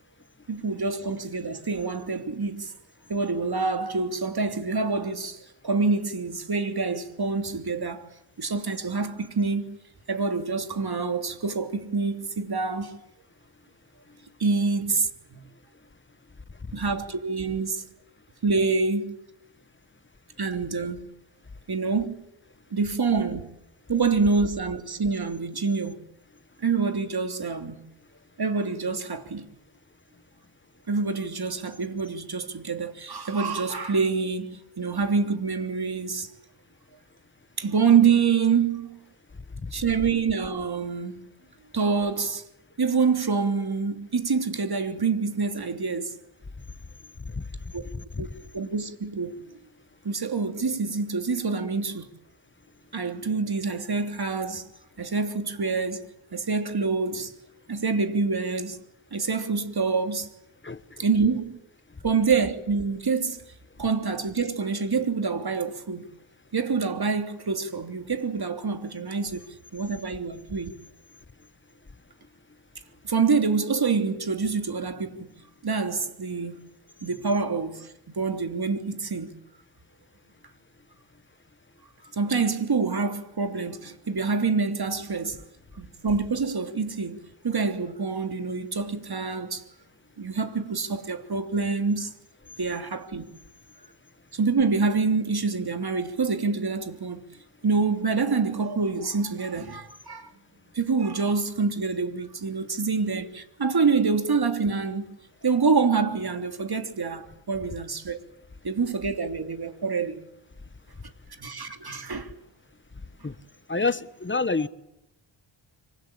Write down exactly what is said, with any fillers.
People will just come together, stay in one table, eat. Everybody will laugh, joke. Sometimes if you have all these communities where you guys bond together, you sometimes will have picnic. Everybody will just come out, go for picnic, sit down, eat, have games, play, and um, you know, the fun. Nobody knows I'm the senior, I'm the junior. Everybody just um, everybody is just happy. Everybody is just happy. Everybody is just together. Everybody just playing. You know, having good memories, bonding, sharing um, thoughts. Even from eating together, you bring business ideas from those people. You say, "Oh, this is it. Oh, this is what I'm into. I do this. I sell cars. I sell footwears. I sell clothes. I sell baby wears. I sell foodstuffs." You know, from there you get contact, you get connection, you get people that will buy your food, you get people that will buy clothes from you, you get people that will come and patronize you in whatever you are doing. From there, they will also introduce you to other people. That's the the power of bonding when eating. Sometimes people will have problems if you're having mental stress. From the process of eating, you guys will bond, you know, you talk it out, you help people solve their problems, they are happy. Some people may be having issues in their marriage because they came together to bond. You know, by that time the couple is in together, people will just come together, they will be, you know, teasing them. And before you know it, they will start laughing and they will go home happy and they'll forget their worries and stress. They won't forget that they were quarreling. I just now that you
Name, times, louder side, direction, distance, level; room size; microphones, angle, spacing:
voice 1, 0.5-2.7 3.1-9.8 10.1-13.0 14.4-15.4 16.7-17.8 18.4-19.2 20.4-21.1 21.7-22.2 22.7-23.5 23.9-26.1 26.6-27.8 28.4-29.5 30.9-36.3 37.6-39.0 39.7-41.3 41.7-42.4 42.8-46.2 47.7-47.9 48.2-48.3 48.5-49.5 50.0-52.1 52.9-54.6 55.0-57.3 57.7-58.8 59.1-60.3 61.0-61.6 62.0-63.4 63.8-66.0 66.5-69.4 69.7-70.7 73.0-75.3 75.6-76.7 77.0-79.3 82.1-85.4 85.8-89.6 90.2-92.1 92.6-93.3 94.3-97.2 97.6-100.3 100.7-105.1 105.4-108.2 108.6-110.2 111.4-112.3, right 4 dB, 50° right, 3.3 m, -26 dB
voice 2, 47.9-48.3 60.6-61.0 113.2-113.3 113.7-114.7, left 3 dB, 25° left, 1.3 m, -28 dB
25.5 x 25.5 x 8.8 m
wide cardioid pair, 95°, 49 cm